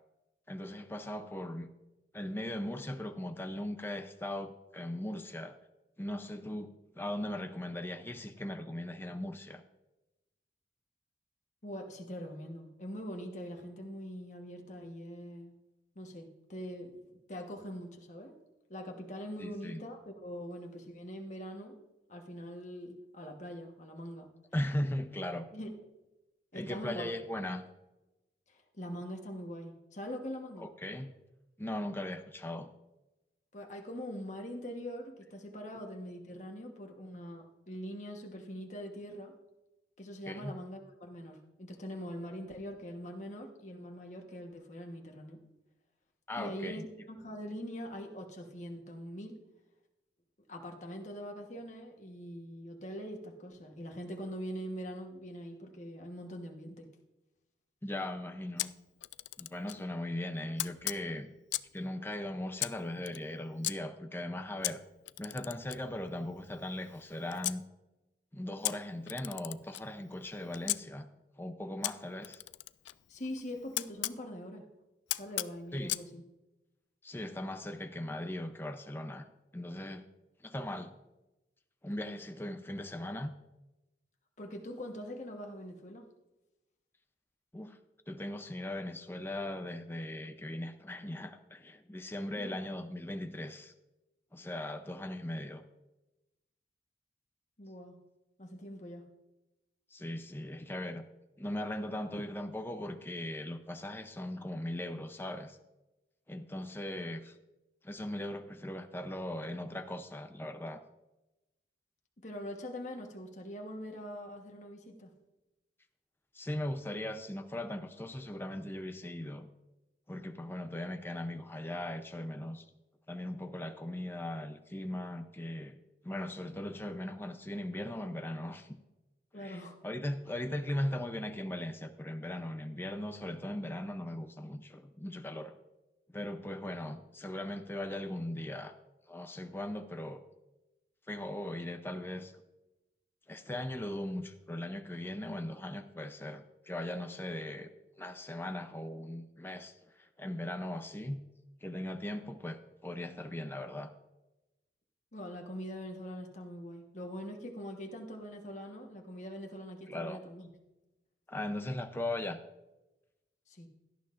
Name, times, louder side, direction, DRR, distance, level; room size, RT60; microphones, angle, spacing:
voice 1, 0.5-1.7 2.1-5.5 6.0-9.6 19.4-19.8 24.5-25.5 26.5-27.6 30.6-31.1 31.6-32.7 40.3-40.5 46.3-46.8 57.8-58.7 59.4-61.3 61.7-64.8 65.2-67.6 68.3-71.1 71.4-72.4 75.7-76.0 77.0-79.3 79.5-80.1 80.4-80.9 81.8-83.3 87.5-87.8 88.1-93.7 94.3-95.6 99.9-101.0 101.4-105.6 106.3-107.4 107.8-110.8 116.3-119.5 120.1-122.7 123.1-128.8 129.3-135.5 136.1-138.7 139.1-140.2 141.1-142.3 143.3-147.7 148.0-151.2 151.6-153.9 159.9-160.2 161.3-162.4, left 1 dB, 10° left, 7 dB, 0.6 m, -39 dB
voice 2, 11.6-15.5 15.9-18.4 18.7-21.8 22.1-24.3 25.5-25.7 26.5-27.1 28.5-30.7 33.5-39.3 40.0-45.4 46.4-49.4 50.5-56.9 73.1-74.6 75.2-76.2 84.4-86.1 92.4-92.5 97.6-98.0 98.4-99.1 107.0-107.1 112.2-115.1 129.3-129.8 155.1-160.5 163.5-163.7, equal, 40° left, 1 dB, 1.2 m, -43 dB
Camera, 58.6-59.8 60.6-61.8 62.6-63.7 64.6-67.6 68.6-70.8 71.8-74.2 75.1-76.1, left 16 dB, 85° left, 0.4 m, -38 dB
17.0 x 12.0 x 2.5 m, 1.0 s
head